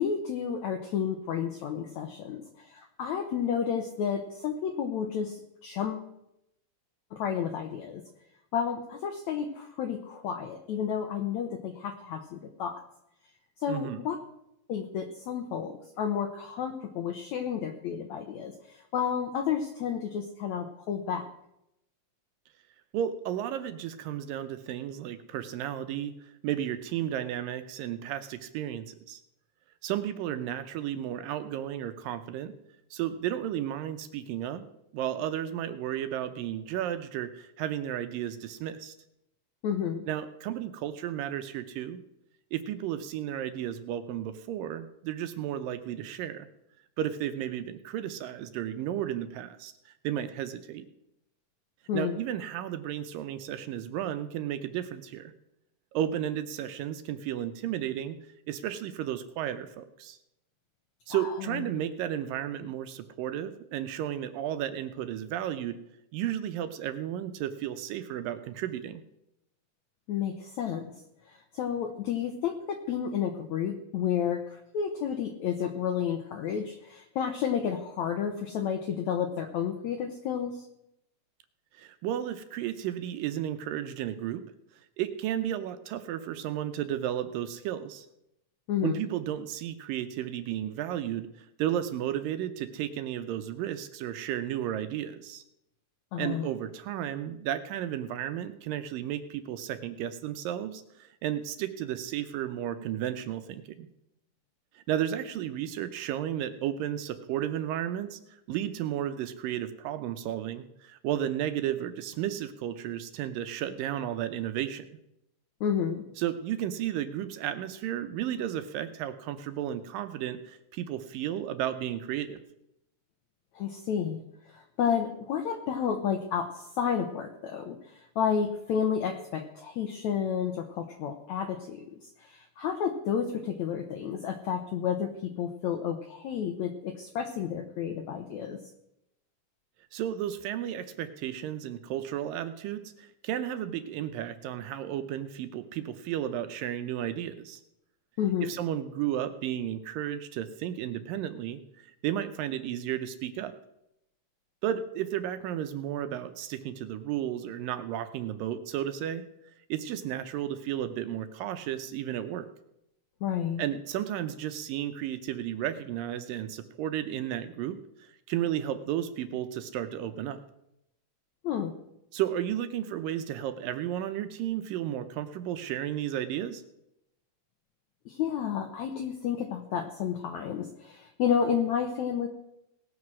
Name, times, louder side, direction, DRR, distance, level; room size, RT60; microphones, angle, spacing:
voice 1, 0.0-6.1 7.1-8.0 8.5-12.8 13.6-14.2 14.7-21.2 39.6-40.0 51.9-52.2 61.1-61.5 70.1-70.8 71.3-80.7 88.7-89.1 96.1-96.5 115.6-116.0 123.5-138.6 148.2-148.5 163.2-163.6 171.4-171.7 178.0-182.3, left 8 dB, 75° left, 6 dB, 1.6 m, -31 dB
voice 2, 13.7-14.0 22.9-29.2 29.8-32.5 32.9-34.7 34.9-38.9 40.1-42.0 42.5-46.5 47.0-50.8 51.9-55.3 55.9-58.2 58.5-60.2 61.1-65.8 66.1-69.0 81.7-84.4 85.0-88.1 88.8-95.4 96.2-103.9 104.8-114.9 116.2-122.4 139.9-147.6 148.4-151.6 152.0-153.5 154.6-159.2 159.7-162.5 163.6-170.4 172.1-176.6, right 11 dB, 80° right, 10 dB, 2.2 m, -33 dB
19.0 x 6.4 x 6.2 m, 0.84 s
omnidirectional pair, 4.3 m